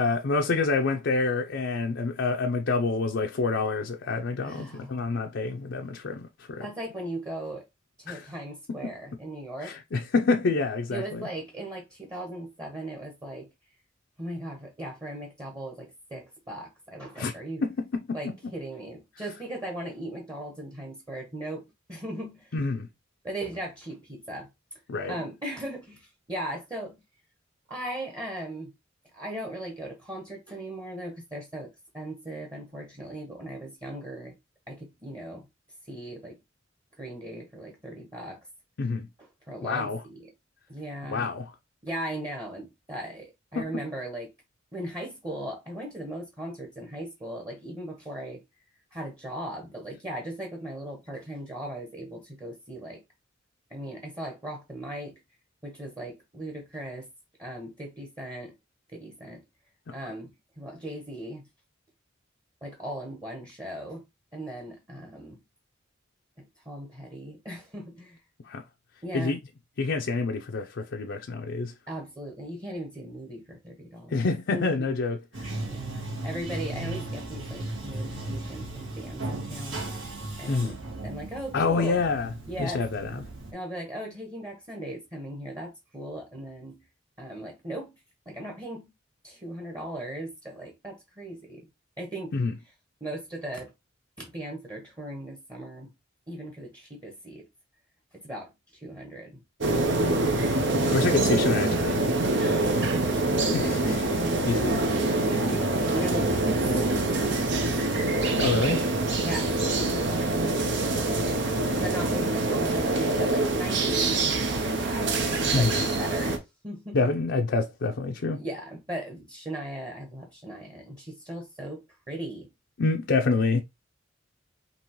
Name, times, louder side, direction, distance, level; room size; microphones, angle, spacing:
voice 1, 0.0-6.7 8.1-8.3 8.7-8.9 9.6-11.3 17.2-17.3 17.6-18.5 22.5-22.9 24.9-25.2 38.8-39.1 39.6-40.0 41.1-41.5 43.6-43.7 59.9-60.0 68.5-68.6 69.1-69.4 69.8-71.7 74.1-75.5 80.5-80.8 81.5-82.3 82.6-83.2 92.3-92.6 100.0-100.3 100.9-102.0 103.5-104.8 108.4-108.9 115.5-115.8 116.9-118.4 122.8-123.6, left 3 dB, 65° left, 0.5 m, -27 dB
voice 2, 4.4-5.1 6.6-7.6 8.0-9.8 10.9-13.5 14.2-17.6 18.1-21.6 21.9-22.5 23.2-24.5 25.1-27.0 27.7-28.7 29.1-31.7 31.9-34.3 34.7-35.4 35.9-36.4 37.0-38.4 39.2-40.3 40.7-41.3 41.8-44.3 44.7-48.4 48.9-53.0 53.7-55.2 55.6-57.1 57.4-58.5 58.9-59.4 59.9-61.5 62.6-64.0 64.3-65.4 66.4-68.2 69.0-69.4 71.9-74.3 74.5-75.0 75.7-80.0 80.4-80.8 81.0-82.0 82.5-82.8 83.5-86.8 87.2-87.9 88.3-88.9 89.2-91.7 92.0-92.3 93.0-93.7 94.2-95.9 96.3-97.4 98.1-98.5 98.8-99.4 102.4-108.5 109.2-115.1 115.4-117.0 118.4-122.5, right 1 dB, 20° right, 1.1 m, -38 dB
Bathtub (filling or washing), 75.3-83.5, right 2 dB, 85° right, 1.8 m, -36 dB
sound 1, 99.6-116.4, right 2 dB, 65° right, 0.9 m, -25 dB
5.2 x 3.0 x 2.9 m
head